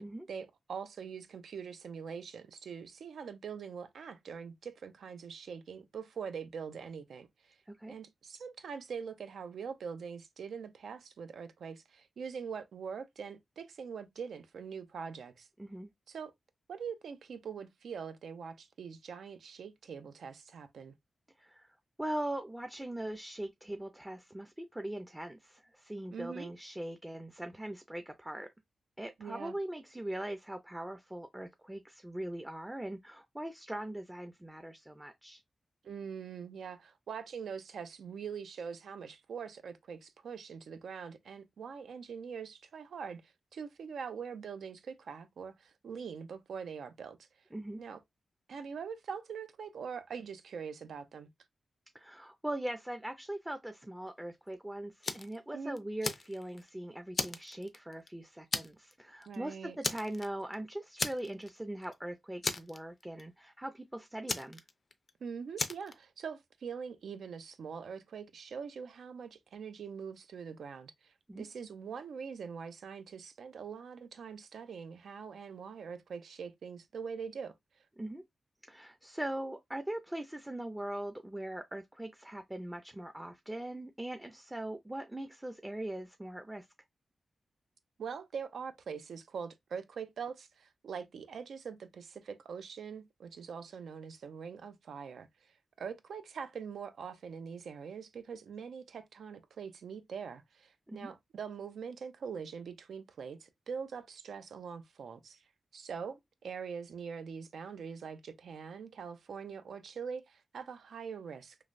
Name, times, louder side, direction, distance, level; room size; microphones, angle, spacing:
voice 1, 0.3-7.5 7.9-15.5 16.1-16.3 16.7-20.9 26.1-26.5 29.2-29.5 35.8-47.2 47.8-48.0 48.5-51.3 55.5-55.8 59.3-59.8 65.2-77.5 88.0-105.4 105.7-111.6, right 6 dB, 85° right, 0.4 m, -43 dB
voice 2, 15.6-15.9 21.4-21.7 22.0-28.5 29.0-35.4 47.5-47.8 51.9-64.6 71.3-71.5 78.0-78.2 78.7-86.7 100.9-101.1, right 1 dB, 15° right, 0.4 m, -41 dB
Fire, 55.0-55.4 55.8-56.7 57.1-58.1 58.5-58.9 59.2-59.4 59.8-60.6 61.0-61.6 61.8-61.9 62.4-63.2 64.3-65.1 65.6-65.9, left 3 dB, 50° left, 0.4 m, -35 dB
3.1 x 2.1 x 2.5 m
cardioid pair, 55°, 0 cm